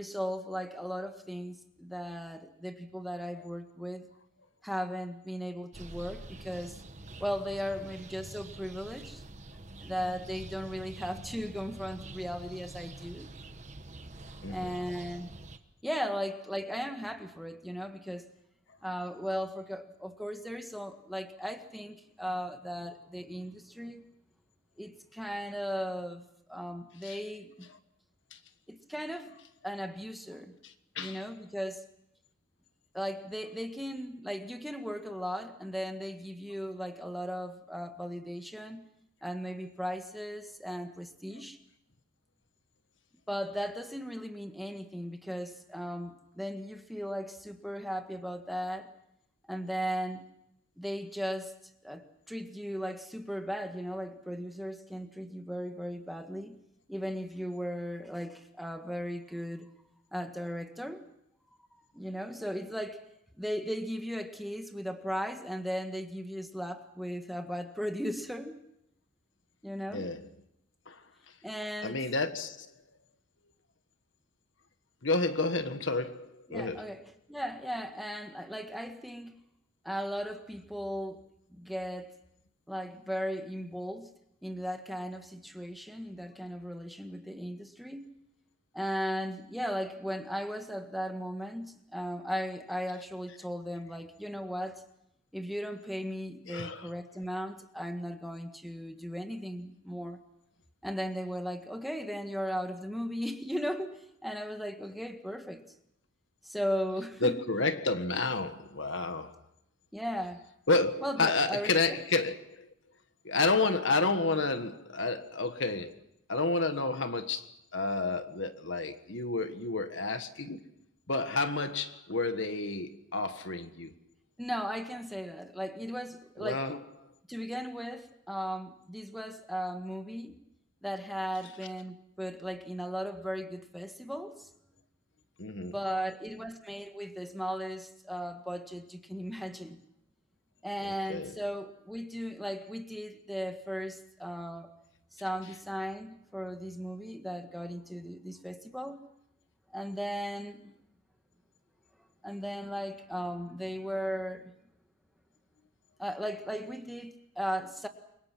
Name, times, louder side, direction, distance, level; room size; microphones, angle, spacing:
voice 1, 0.0-4.1 4.6-6.8 7.2-9.2 9.8-13.3 14.5-15.3 15.8-18.3 18.8-24.1 24.8-26.2 26.5-27.7 28.7-29.4 29.6-30.5 31.0-31.8 32.9-38.8 39.2-41.6 43.3-48.9 49.5-50.2 50.8-51.5 51.8-56.6 56.9-59.7 60.1-61.0 61.9-63.0 63.4-68.6 69.6-70.1 71.4-72.0 76.5-77.0 77.3-79.4 79.8-81.2 81.5-82.2 82.7-84.1 84.4-88.0 88.7-94.8 95.3-100.2 100.8-105.6 106.4-107.4 109.9-110.5 111.0-112.0 124.4-126.7 127.3-130.4 130.8-134.5 135.6-139.8 140.6-144.7 145.1-149.0 149.7-150.7 152.2-154.5 156.0-157.9, equal, ahead, 1.6 m, -37 dB
sound 1, 5.7-15.6, right 2 dB, 35° right, 1.2 m, -46 dB
voice 2, 30.6-31.2 69.9-70.3 70.9-71.0 71.8-72.7 75.0-76.8 96.5-96.9 107.2-109.4 110.7-112.7 113.2-116.0 116.3-120.6 121.1-123.9 126.4-126.8 135.4-135.7 140.8-141.3, left 3 dB, 60° left, 1.5 m, -30 dB
28.5 x 24.0 x 6.1 m
head